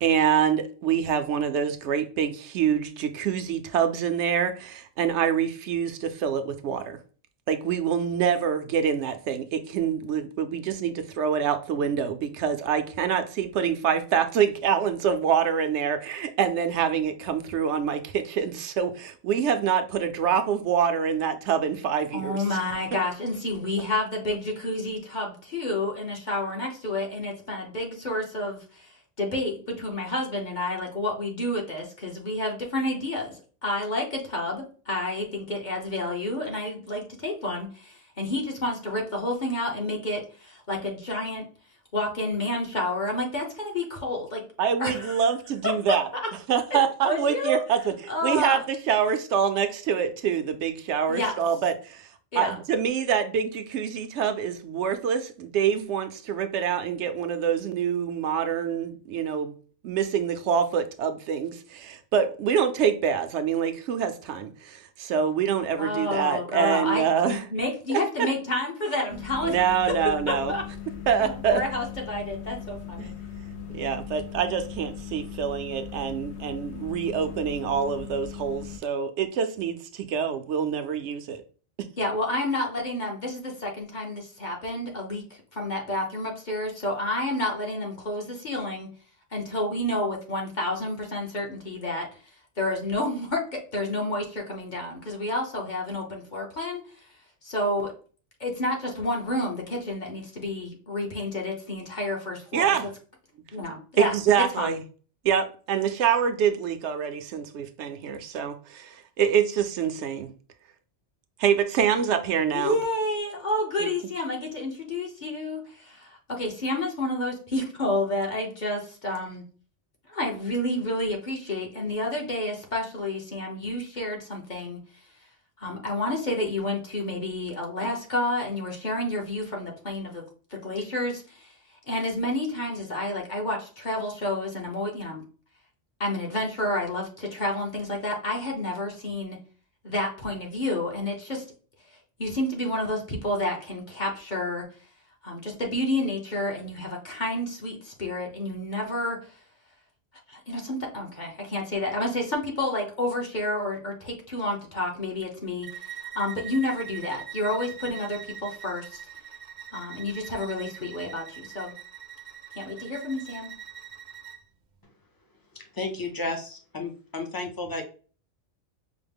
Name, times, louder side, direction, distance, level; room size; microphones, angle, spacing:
voice 1, 0.0-7.0 7.5-22.4 44.6-46.1 46.5-47.9 48.2-52.1 52.4-59.5 59.8-67.4 67.9-68.3 69.4-70.5 71.1-71.6 73.0-73.1 73.7-81.4 102.5-102.9 104.0-104.8 105.2-110.3 111.4-112.8 113.8-113.9, right 8 dB, 75° right, 0.9 m, -25 dB
voice 2, 22.1-33.3 33.6-41.4 41.9-44.4 44.8-45.3 46.1-46.2 46.7-46.8 47.0-47.6 48.1-48.6 51.1-51.4 52.3-52.5 65.8-69.6 69.9-70.6 71.2-73.1 82.0-88.9 89.3-92.1 92.6-96.8 97.4-97.9 98.4-102.7 103.5-104.1 104.6-104.7 112.5-119.4 120.1-124.8 125.6-130.2 130.5-131.5 131.9-135.2 136.0-139.4 139.8-141.4 142.2-144.7 145.2-149.3 150.3-159.0 159.7-161.7 162.5-163.5, left 1 dB, 45° left, 1.0 m, -30 dB
sound 1, 69.1-78.8, left 7 dB, 70° left, 1.0 m, -39 dB
Bowed string instrument, 155.6-164.4, right 9 dB, 60° right, 0.5 m, -42 dB
voice 3, 165.7-167.8, left 2 dB, 25° left, 0.5 m, -32 dB
5.0 x 2.1 x 3.4 m
omnidirectional pair, 1.2 m